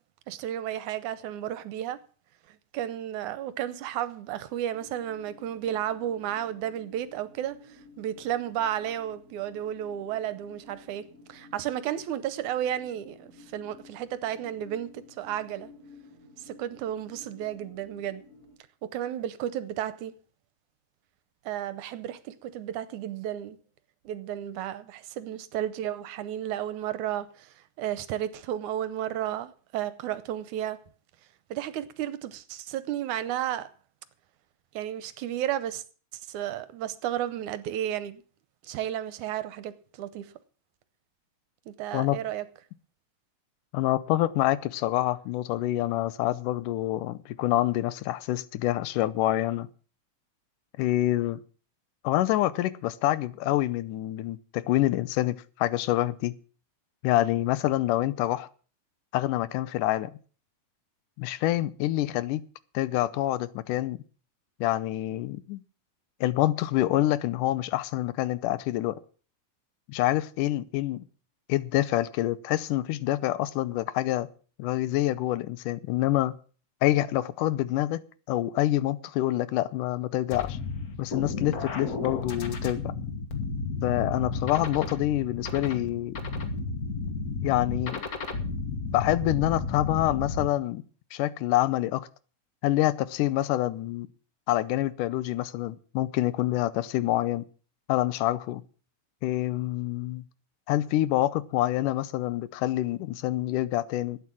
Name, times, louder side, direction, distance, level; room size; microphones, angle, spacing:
voice 1, 0.3-2.0 2.5-11.0 11.3-15.7 16.4-18.2 18.8-20.1 21.5-23.6 24.1-30.8 31.5-33.7 34.7-35.8 36.1-38.2 38.6-40.3 41.7-42.5, right 11 dB, 75° right, 2.2 m, -33 dB
sound 1, 4.7-18.6, left 3 dB, 25° left, 6.1 m, -53 dB
voice 2, 43.7-49.7 50.8-51.4 52.0-56.3 57.0-58.5 59.1-60.1 61.2-62.4 62.7-64.0 64.6-65.6 66.2-69.0 69.9-71.0 71.5-74.3 74.6-76.3 76.8-78.0 78.3-80.6 81.0-82.9 83.8-86.2 87.4-88.0 88.9-90.8 91.1-92.1 92.6-94.1 94.5-97.5 97.9-98.6 99.2-100.2 100.7-104.2, left 15 dB, 80° left, 2.3 m, -26 dB
sound 2, 80.3-90.5, left 4 dB, 45° left, 1.2 m, -33 dB
12.0 x 9.3 x 7.5 m
omnidirectional pair, 3.7 m